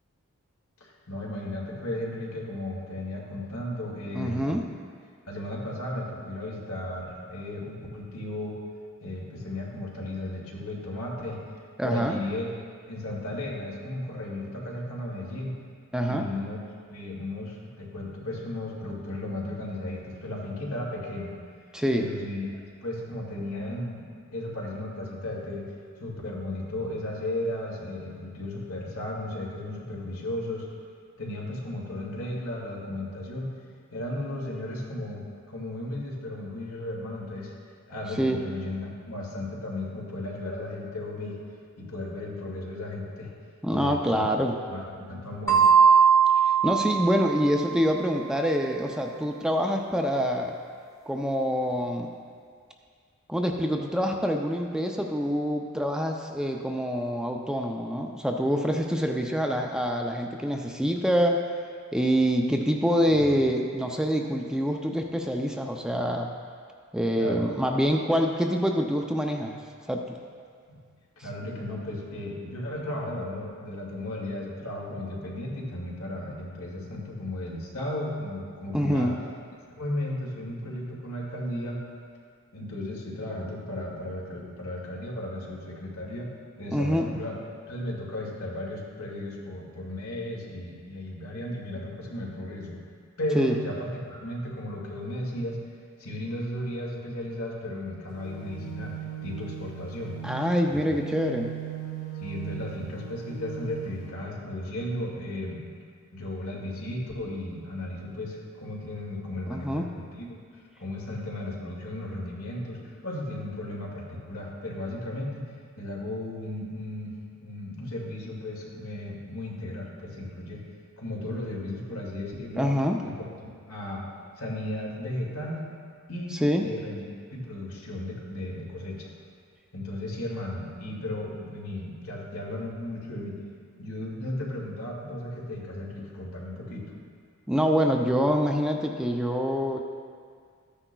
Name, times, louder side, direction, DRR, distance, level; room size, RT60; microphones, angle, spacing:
voice 1, 0.8-4.6 5.3-8.6 9.0-11.4 11.8-12.5 12.9-15.5 16.0-16.6 16.9-21.4 22.0-22.5 22.8-24.0 24.3-25.7 26.0-30.7 31.2-33.5 33.9-37.5 37.9-41.4 41.8-43.3 43.7-44.3 44.7-45.6 63.1-63.3 67.2-67.4 70.7-70.8 71.2-79.1 79.8-81.8 82.5-86.3 86.6-87.4 87.7-92.8 93.2-95.6 96.0-99.0 99.2-100.1 100.7-100.9 102.2-105.7 106.1-110.4 110.8-115.4 115.8-117.1 117.4-120.6 121.0-122.7 123.0-124.1 124.4-125.6 126.1-129.1 129.7-133.4 133.8-136.9, left 1 dB, 85° left, -3 dB, 2.1 m, -35 dB
voice 2, 4.1-4.6 11.8-12.2 15.9-16.3 21.7-22.1 38.2-38.4 43.6-44.6 46.4-50.5 51.1-52.1 53.3-61.4 61.9-66.3 66.9-69.6 69.9-70.2 78.7-79.2 86.7-87.1 93.3-93.6 100.2-101.5 109.5-109.9 122.6-123.0 126.4-126.7 137.5-139.8, equal, 5° right, 2 dB, 0.4 m, -26 dB
sound 1, 45.5-48.0, right 6 dB, 15° left, 0.9 m, -20 dB
sound 2, 98.1-104.1, right 9 dB, 60° left, 1.9 m, -39 dB
13.5 x 9.8 x 2.3 m, 2.1 s
head